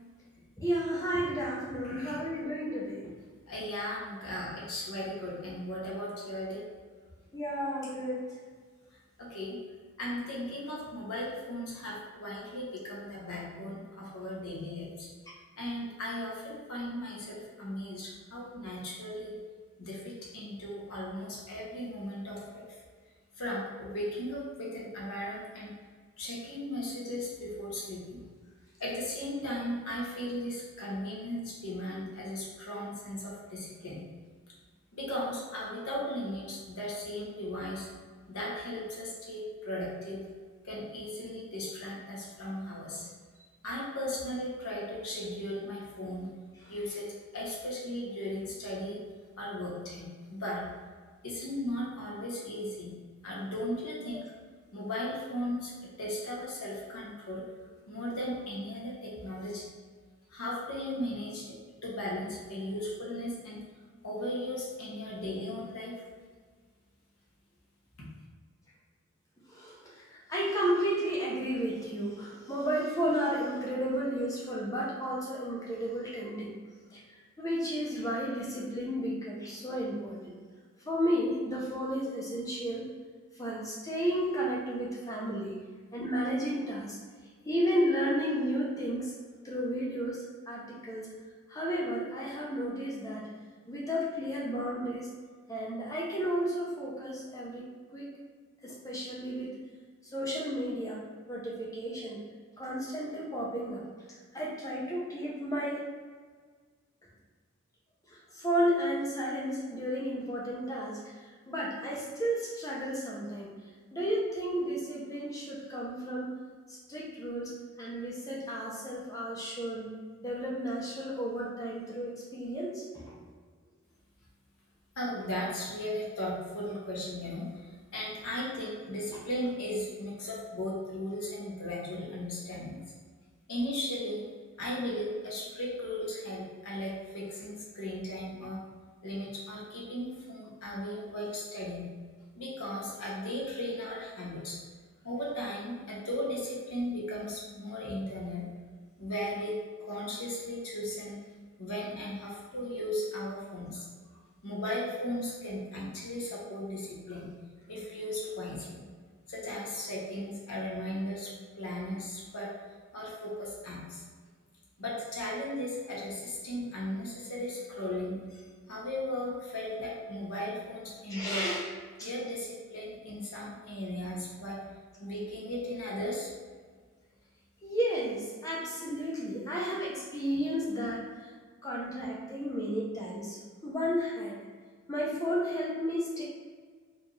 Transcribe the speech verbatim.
Yeah, hi, good afternoon. How are you doing today? Uh, yeah, I'm, uh, it's very good. And what about your day? Yeah, good. Okay, I'm thinking of mobile phones have quietly become the backbone of our daily lives. And I often find myself amazed how naturally they fit into almost every moment of life. From waking up with an alarm and checking messages before sleeping. At the same time, I feel this convenience demand as a strong sense of discipline because uh, without limits, that same device that helps us stay productive can easily distract us from ours. I personally try to schedule my phone usage, especially during study or work time, but isn't not always easy. Uh, don't you think mobile phones test our self control more than any other technology? How do you manage to balance usefulness and overuse in your daily own life? I completely agree with you. Mobile phone are incredible useful but also incredible tempting, which is why discipline becomes so important. For me, the phone is essential for staying connected with family and managing tasks, even learning new things through videos, articles. However, I have noticed that without clear boundaries, and I can also focus every quick, especially with social media notification constantly popping up. I try to keep my phone and silence during important tasks, but I still struggle sometimes. Do you think discipline should come from strict rules and we set ourselves or should develop natural over time through experience? Oh, that's really thoughtful question, you know. And I think discipline is mix of both rules and gradual understandings. Initially, I believe a strict rules help, I like fixing screen time or limits or keeping phone away while studying because uh, they train our habits. Over time, uh, though discipline becomes more internal, where we consciously choosing when and how to use our phones. Mobile phones can actually support discipline if used wisely, such as settings, uh, reminders, planners, but or focus apps. But the challenge is resisting unnecessary scrolling. However, felt that mobile phones encourage clear discipline in some areas but weaken it in others. Yes, absolutely. I have experienced that contracting many times. One hand, my phone helped me stay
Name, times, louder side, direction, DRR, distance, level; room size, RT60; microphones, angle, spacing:
voice 1, 0.6-3.1 7.3-8.2 69.5-70.0 70.3-76.5 77.4-80.3 80.9-82.8 83.4-85.6 85.9-87.0 87.4-89.1 89.4-90.2 90.5-91.1 91.5-93.3 93.7-95.1 95.5-97.6 97.9-98.0 98.6-99.5 100.1-102.2 102.6-103.8 104.3-105.8 108.3-111.0 111.5-113.5 113.9-116.3 116.9-117.5 117.8-123.1 171.1-171.7 172.0-172.1 177.6-181.1 181.6-183.4 183.6-184.4 184.9-186.2, equal, 15° left, -5 dB, 0.7 m, -32 dB
voice 2, 1.8-2.2 3.5-6.6 9.2-9.6 10.0-15.1 15.6-19.3 19.8-22.7 23.3-25.7 26.2-28.2 28.8-34.0 34.9-37.9 38.3-40.2 40.6-43.1 43.6-46.3 46.7-47.1 47.3-49.0 49.4-50.6 51.2-52.9 53.2-54.3 54.7-55.7 56.0-57.4 57.9-59.6 60.3-61.5 61.8-63.6 64.0-65.9 125.0-132.8 133.5-134.2 134.6-138.6 139.0-141.8 142.3-144.6 145.0-148.4 149.0-151.2 151.6-153.9 154.4-157.3 157.7-158.9 159.3-162.5 162.9-164.0 164.8-168.4 168.7-171.5 172.0-174.6 175.0-176.3, left 1 dB, 80° left, -5 dB, 1.2 m, -37 dB
4.4 x 2.6 x 3.2 m, 1.5 s
head